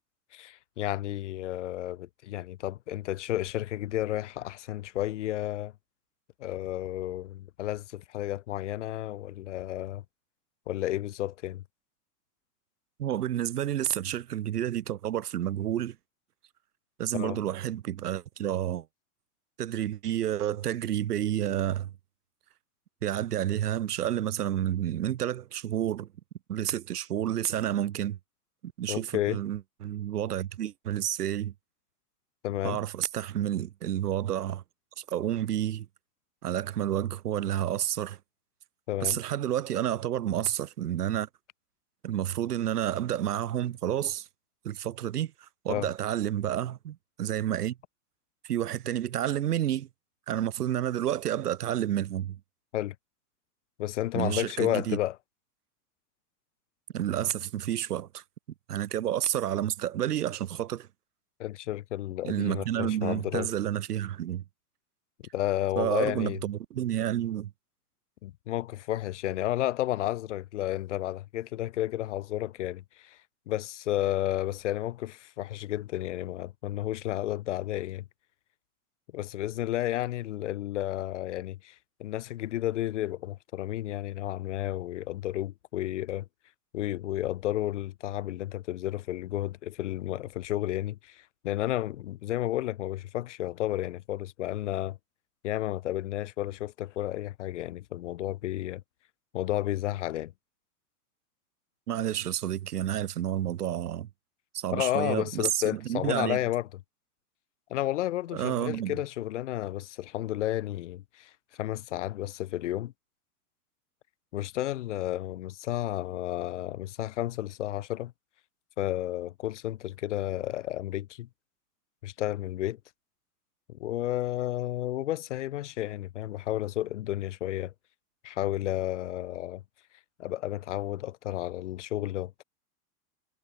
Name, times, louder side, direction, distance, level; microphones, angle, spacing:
voice 1, 0.3-5.7 6.4-10.0 10.7-11.6 17.1-17.4 28.9-29.4 32.4-32.8 38.9-39.2 45.7-45.9 52.7-53.0 53.8-55.2 61.4-63.5 65.3-66.4 68.2-73.2 73.5-78.0 79.1-86.3 86.7-95.0 95.4-98.8 99.3-100.3 104.7-106.7 107.7-111.3 111.6-112.9 114.3-118.1 118.8-121.3 122.0-122.8 123.7-127.7 128.2-129.6 130.2-132.4, left 14 dB, 50° left, 1.8 m, -32 dB
voice 2, 13.0-16.0 17.0-18.9 19.6-21.9 23.0-26.1 26.5-28.2 28.6-31.5 32.6-34.6 35.0-35.9 36.4-38.2 39.0-41.3 42.0-44.2 44.6-45.3 45.6-47.8 48.4-49.9 50.3-52.4 54.1-55.0 56.9-58.2 58.7-60.9 62.2-64.4 65.8-67.5 101.9-104.1 104.5-106.4 108.3-109.0, right 11 dB, 85° right, 3.0 m, -30 dB
supercardioid pair, 175°, 46 cm